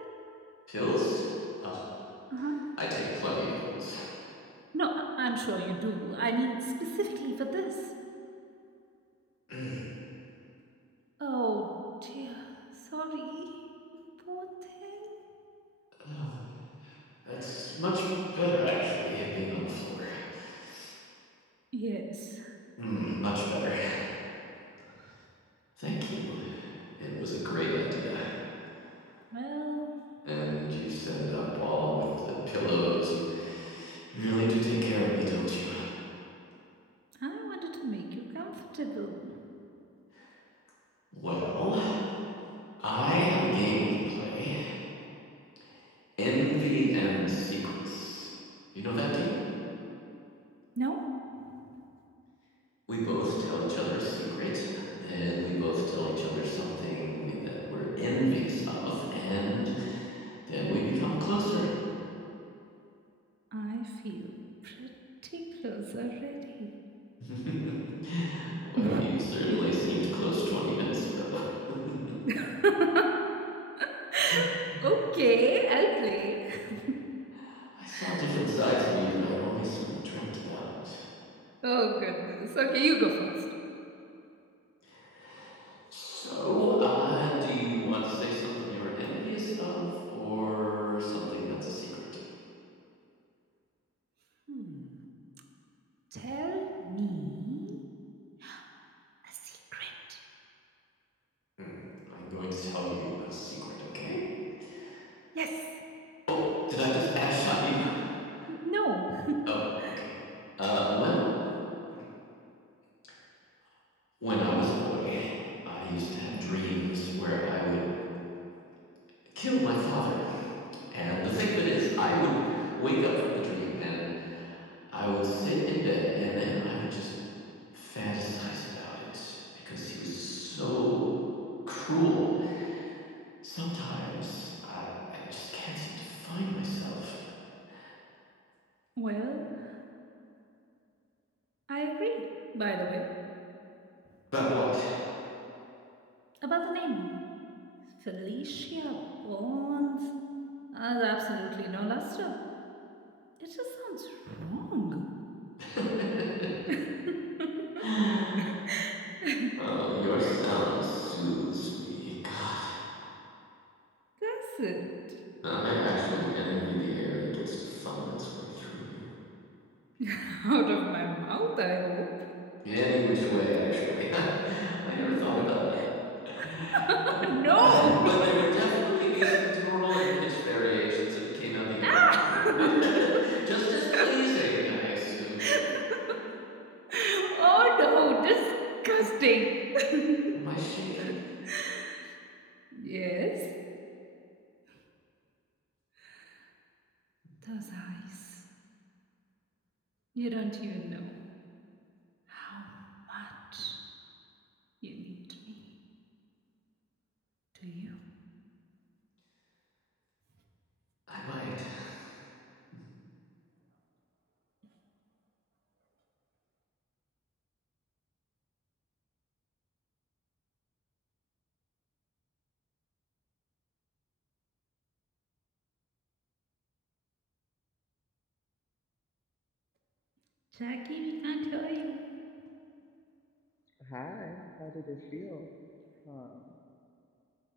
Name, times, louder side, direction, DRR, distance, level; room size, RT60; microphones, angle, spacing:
voice 1, 0.7-1.4 1.6-1.9 2.8-4.2 9.5-9.8 16.0-16.4 16.8-17.0 17.2-18.1 18.3-21.0 22.8-24.2 25.8-28.4 30.2-35.9 40.2-40.3 41.1-42.0 42.8-44.8 45.6-45.8 46.2-48.3 48.7-49.4 52.9-61.7 67.2-67.7 68.0-72.1 74.3-74.5 74.7-74.8 77.4-81.1 84.8-92.1 101.6-101.8 102.1-104.2 104.6-105.0 106.3-106.4 106.7-108.1 108.4-108.5 109.5-109.6 109.9-110.1 110.6-111.3 114.2-115.3 115.7-117.8 119.4-120.5 120.9-127.1 127.7-129.4 129.7-131.1 131.7-133.0 133.4-137.2 137.7-137.9 144.3-145.0 155.6-156.5 157.8-158.6 159.6-162.8 165.4-169.1 172.6-175.9 176.3-176.8 177.1-177.3 177.6-182.0 182.3-185.5 190.4-191.1 211.1-212.1, equal, 80° left, -6 dB, 1.7 m, -31 dB
voice 2, 5.2-7.7 11.2-11.7 12.0-12.5 12.9-13.5 14.3-14.5 14.8-15.2 17.3-17.5 21.7-22.5 29.3-29.9 37.2-39.3 46.7-46.9 50.8-51.0 63.5-64.4 64.6-64.9 65.3-66.7 68.8-69.2 72.3-73.1 73.8-74.5 74.8-77.0 77.9-78.2 81.6-83.3 94.5-95.0 96.1-97.8 98.4-98.6 99.2-100.2 105.3-105.6 108.5-109.4 109.8-110.0 116.3-116.8 139.0-139.8 141.7-142.2 142.5-143.1 146.4-147.1 148.0-150.1 150.7-152.4 153.4-155.0 156.7-157.5 157.8-157.9 158.5-159.5 160.2-160.4 164.2-164.9 170.0-172.1 176.4-178.1 179.2-179.4 179.9-180.2 181.8-182.9 183.9-184.1 185.4-186.2 186.9-188.5 188.8-190.3 191.0-192.1 192.7-193.4 196.0-196.2 197.4-198.0 200.2-201.1 202.3-202.7 203.1-203.8 204.8-205.2 205.5-205.6 207.6-207.9 230.5-232.1, right 3 dB, 50° right, 4 dB, 0.6 m, -30 dB
voice 3, 233.8-235.5 236.1-236.4, left 2 dB, 15° left, 4 dB, 0.3 m, -43 dB
7.3 x 6.9 x 5.1 m, 2.6 s
head